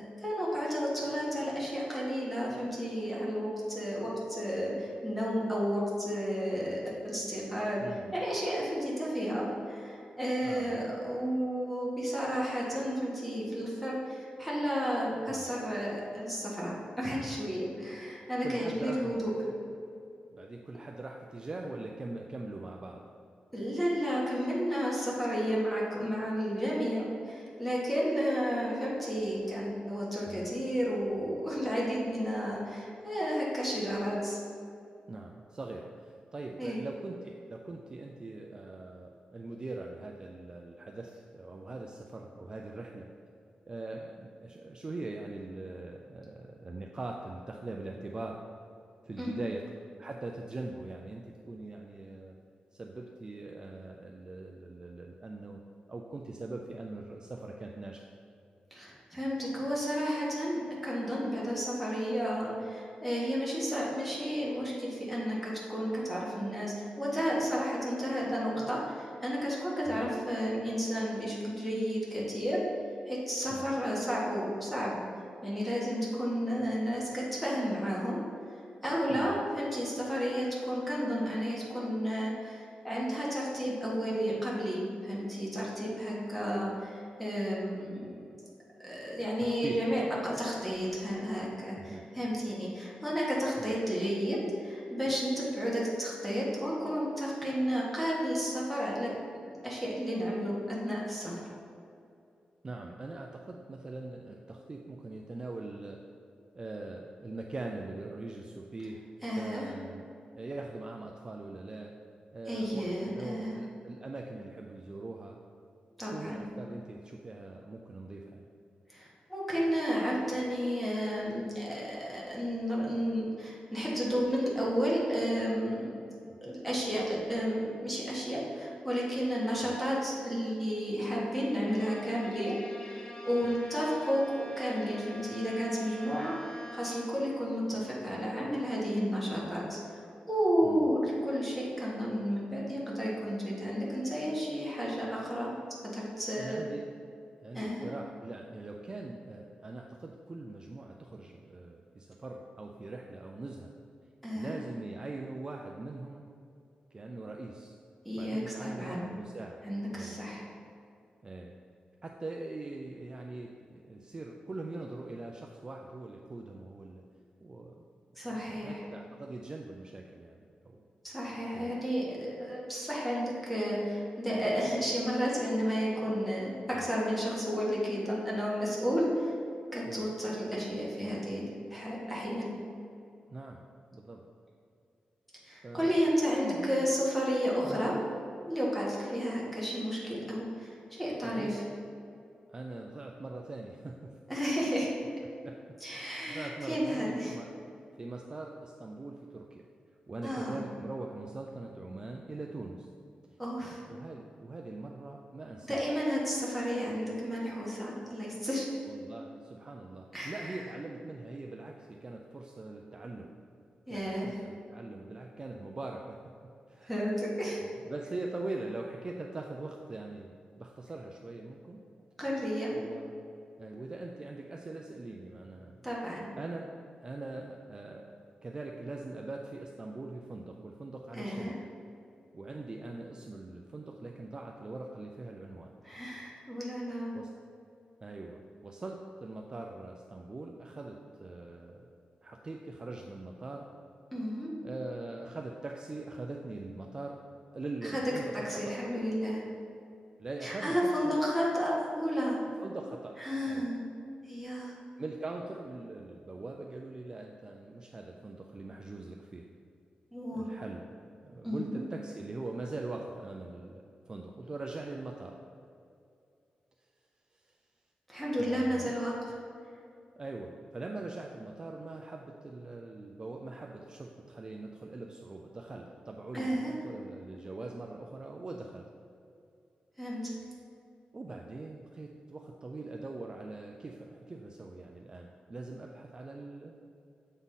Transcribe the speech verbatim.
كان وقعت على التورات على أشياء قليلة فهمتِ، على وقت وقت النوم أو وقت الاستيقاظ، يعني أشياء فهمتِ تافهة. آآ وبصراحةً فهمتِ في الآخر بحال كسّر الصفرا واحد شوية. أنا كل حد كيعجبني راح الهدوء. بعدين كل حد راح في اتجاه والّا كم كمّلوا مع بعض؟ لا، لا كمّلنا السفرية معك مع الجميع، لكن فهمتِ كان التوتر كثير والعديد من آآ هكا شجرات. نعم، صغيرة. طيب أ إيه. لو كنتِ لو كنتِ أنتِ آآ المديرة لهذا ال الحدث أو هذا السفر أو هذه الرحلة، آآ ش شو هي يعني ال آآ النقاط اللي تاخذيها بالاعتبار في اهم. البداية حتى تتجنبوا يعني أنتِ تكوني يعني سببتِ آآ ال ال ال ال أنه أو كنتِ سبب في أن السفرة كانت ناجحة؟ فهمتِك. هو صراحةً كنظن بعد السفرية آآ هي ماشي ص ماشي المشكل في أنك تكون كتعرف الناس، هو تا صراحةً حتى هذا نقطة، أنك تكون إمم، كتعرف آه، الإنسان بشكل جيد كثير، حيت نعم، السفر صعب صعب، يعني لازم تكون آه، ناس كتفاهم معاهم، أولا نعم، فهمتي السفرية تكون كنظن أنها تكون آه، عندها ترتيب أولي قبلي، فهمتي ترتيب هكا آمم آآ يعني تخطيط جميع يعني. الأق تخطيط فهم هاك اهم، فهمتيني، هناك تخطيط جيد باش نتبعوا داك التخطيط ونكونوا متفقين قبل السفر على الأشياء اللي نعملوا أثناء السفر. نعم، أنا أعتقد مثلًا التخطيط ممكن يتناول آآ المكان اللي بيروحوا يجلسوا فيه، أها، آآ ياخدوا معاهم أطفال والّا لا، آآ ممكن أييه، إنه أها، ال الأماكن اللي يحبوا يزوروها، شو هي طبعًا. أفكار أنتِ تشوفيها ممكن نضيفها يعني؟ ممكن عاوتاني آمم آآ ن ن نحددوا من الأول آمم الأشياء آمم ماشي أشياء، ولكن النشاطات اللي حابين نعملها كاملين. ونتفقوا ك كاملين فهمتِ، إذا كانت مجموعة خاص الكل يكون متفق على عمل هذه النشاطات، إمم، وكل شيء كنظن من بعد يقدر يكون جيد. عندك نتايا شي حاجة أخرى تقدر ت أنا عندي عندي أها، اقتراح، لأ يعني لو كان آآ أنا أعتقد كل مجموعة تخرج آآ في سفر أو في رحلة أو نزهة، أها، لازم يعينوا واحد منهم كأنه رئيس، وبعدين ياك يعينوا طبعًا، واحد مساعد عندك يعني. الصح. إيه، حتى ي يعني يصير كلّهم ينظروا إلى شخص واحد هو اللي يقودهم وهو ال و صحيح. وهكذا أعتقد يتجنبوا المشاكل يعني أو صحيح، آآ يعني آآ بصح عندك د شي مرات عندما يكون أكثر من شخص هو اللي كيظن أنه مسؤول، إمم، كتوتر الأشياء في هذه الح الأحيان. نعم بالضبط. ف قُل لي أنت عندك سفرية أخرى اللي وقعت لك فيها هكا شي مشكل أو شيء طريف؟ أنا أنا ضِعت مرّة ثانية ضِعت مرّة فين ثانية هذه؟ في م في مطار إسطنبول في تركيا، وأنا آه، كذلك مروّح من سلطنة عمان إلى تونس، أوف! وهذه وهذه المرّة ما أنساها. دائمًا هاد السفرية عندك منحوسة، الله يستر. والله سبحان الله. لأ هي اتعلّمت منها، هي بالعكس هي كانت فرصة للتعلُّم، كانت ياه! فرصة للتعلُّم بالعكس كانت مباركة. فهمتك. بس هي طويلة لو حكيتها بتاخذ وقت يعني باختصرها شوية ممكن، قُل لي. و آآ وإذا أنتِ عندِك أسئلة اسأليني معناها. طبعًا. أنا أنا آآ كذلك لازم أبات في إسطنبول في فندق، والفندق على أها. الشاطئ، وعندي أنا اسم الفندق لكن ضاعت الورقة اللي فيها العنوان. ولا لا. وص أيوه، وصلت المطار إسطنبول، أخذت آه، حقيبتي، خرجت من المطار، اهم. آآ، أخذت تاكسي أخذتني للمطار خدِك للفندق الطاكسي الخطأ، الحمد لله. لا أخذني آه، التاكسي فندق خط أولى. الفندق خطأ، أيوه، آه. ياه! من الكاونتر لل للبوابة قالوا لي: "لأ أنت مش هذا الفندق اللي محجوز لك فيه و الحل." قُلت اهم. التاكسي اللي هو ما زال واقف أمام ال الفندق، قُلت له: "رجّعني المطار." الحمد لله آآ مازال واقف. أيوه، فلمّا رجعت المطار ما حبِّت ال البوا ما حبِّت الشرطة تخلّيني ندخل إلا بصعوبة، دخلت، طبعوا لي أها. الفاتورة ال الجواز مرّة أخرى ودخلت، فهمتك. وبعدين بقيت وقت طويل أدوّر على كيف كيف أسوي يعني الآن؟ لازم أبحث على ال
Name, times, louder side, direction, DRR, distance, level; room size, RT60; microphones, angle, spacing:
voice 1, 0.2-7.8 8.1-19.3 23.5-34.4 36.6-36.8 49.2-49.4 58.7-72.6 73.1-75.0 75.4-78.2 78.8-88.2 88.8-99.1 99.4-101.5 109.2-109.7 112.5-113.6 116.0-116.5 118.9-126.1 126.4-132.6 132.8-139.8 140.3-145.5 145.8-146.6 147.5-147.9 154.2-154.5 158.0-159.1 159.6-160.4 168.2-168.8 171.0-179.3 179.7-181.4 181.7-182.5 185.4-188.0 188.5-191.6 194.3-194.9 195.8-197.3 200.2-200.6 203.4-203.8 205.7-208.7 210.1-210.6 213.9-214.4 216.8-217.6 222.2-222.7 225.8-226.3 231.2-231.5 235.8-237.1 244.1-244.6 247.8-248.0 248.4-249.4 250.4-252.4 253.2-253.8 254.3-254.7 260.1-260.5 261.4-261.8 268.1-269.1 276.3-276.7 280.0-280.3, equal, ahead, -5 dB, 1.4 m, -32 dB
voice 2, 7.8-8.2 10.4-10.8 15.3-15.5 18.4-19.3 20.3-23.0 30.3-30.5 35.1-43.1 43.7-48.4 49.0-49.6 50.0-52.4 52.7-55.6 55.9-58.0 69.9-70.1 73.5-73.7 79.1-79.4 89.4-89.8 91.8-92.1 93.6-93.8 102.6-106.0 106.5-109.0 109.3-110.1 110.4-111.9 112.3-115.4 116.0-118.5 129.6-129.7 133.4-133.6 140.6-140.9 146.4-146.9 147.4-153.7 154.4-156.2 156.9-157.7 158.2-159.6 159.9-160.2 161.2-161.5 162.0-167.0 167.4-167.9 168.6-170.4 170.6-170.8 171.5-171.8 176.7-176.9 179.9-180.1 183.3-183.6 183.9-184.2 185.6-186.0 186.3-186.9 191.2-191.5 192.5-194.2 195.4-195.6 195.9-197.5 198.0-199.6 200.1-202.9 203.9-205.8 208.9-213.3 213.9-216.2 216.7-217.1 217.6-221.8 222.7-223.1 223.6-225.8 226.4-226.7 227.0-228.2 228.4-231.5 232.3-235.8 237.1-237.3 238.0-241.8 242.2-243.6 244.6-247.2 247.5-248.7 250.2-251.2 252.6-253.2 253.5-253.7 255.0-259.4 260.3-260.9 261.2-265.4 267.4-267.5 268.4-268.9 269.3-269.4 270.2-278.9 281.1-286.8, right 2 dB, 30° right, 1 dB, 0.3 m, -42 dB
Bowed string instrument, 131.3-137.4, equal, 30° left, 0.5 m, -46 dB
7.1 x 4.0 x 3.7 m, 2.5 s
wide cardioid pair, 135°, 3 cm